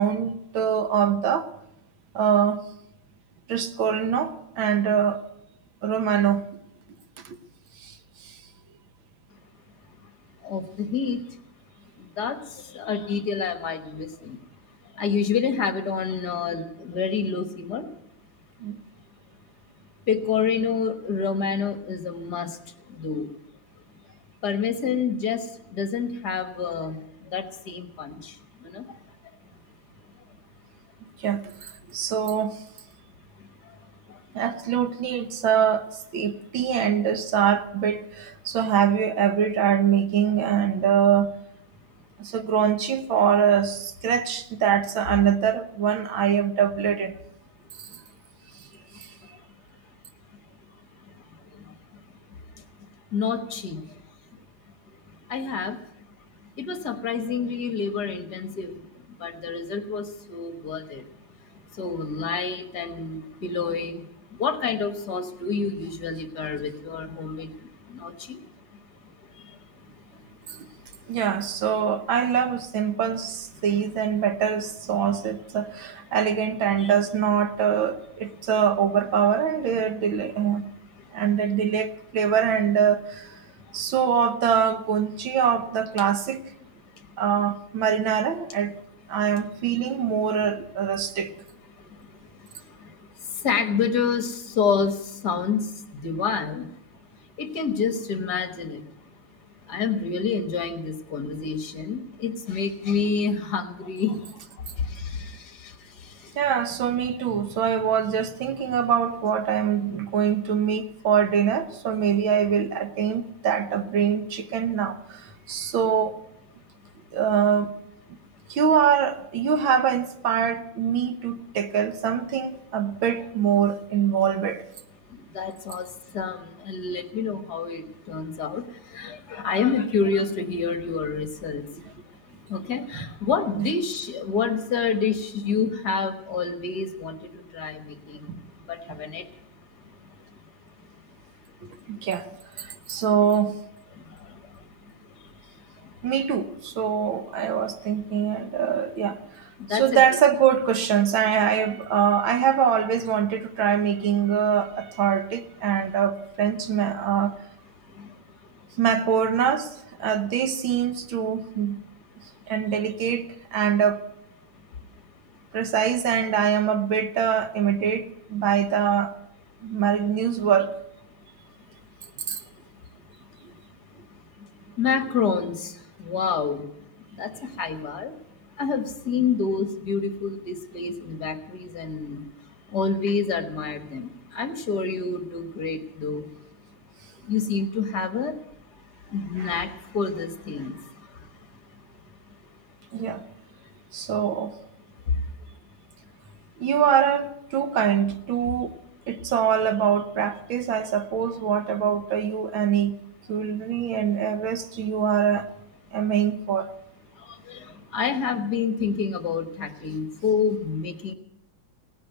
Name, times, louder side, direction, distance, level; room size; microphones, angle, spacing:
voice 1, 0.0-1.5 2.2-2.6 3.5-5.2 5.8-6.4 7.3-7.4 7.8-8.4 18.6-18.8 31.0-32.6 34.3-41.3 42.2-47.1 47.8-47.9 48.9-49.1 70.5-70.6 71.1-80.7 81.1-83.3 83.7-86.4 87.2-88.7 89.1-91.3 106.4-116.2 117.1-117.7 118.5-124.6 133.0-133.1 133.6-133.7 138.3-138.4 141.6-142.3 142.6-143.6 146.0-157.3 158.8-159.7 160.0-161.8 162.5-164.0 165.5-169.1 169.6-170.7 172.3-172.4 189.4-189.5 192.9-193.2 193.9-194.5 196.6-198.7 199.1-203.0 203.3-205.5 205.9-206.7, right 8 dB, 70° right, 1.8 m, -24 dB
voice 2, 10.4-11.2 12.0-14.4 14.9-17.9 20.1-22.6 22.9-23.3 24.4-29.0 33.4-33.8 34.1-34.2 49.3-49.5 51.0-51.1 51.5-52.0 52.3-54.0 55.3-55.8 56.4-61.1 61.7-68.4 68.7-70.2 70.5-70.9 73.6-73.7 76.8-76.9 81.0-81.1 83.6-83.8 87.0-87.2 91.7-96.8 97.4-98.9 99.7-106.4 116.8-116.9 125.1-139.3 139.8-140.4 140.8-141.0 141.8-142.0 143.9-146.0 149.6-150.0 157.8-158.7 162.4-162.5 164.8-164.9 169.7-169.8 172.0-172.8 173.2-173.4 174.1-176.7 177.0-178.1 178.5-186.3 187.2-188.4 189.0-191.5 191.8-191.9 192.3-192.4 195.1-195.3 207.1-211.1, left 5 dB, 50° left, 1.9 m, -29 dB
17.0 x 10.0 x 8.1 m
omnidirectional pair, 2.3 m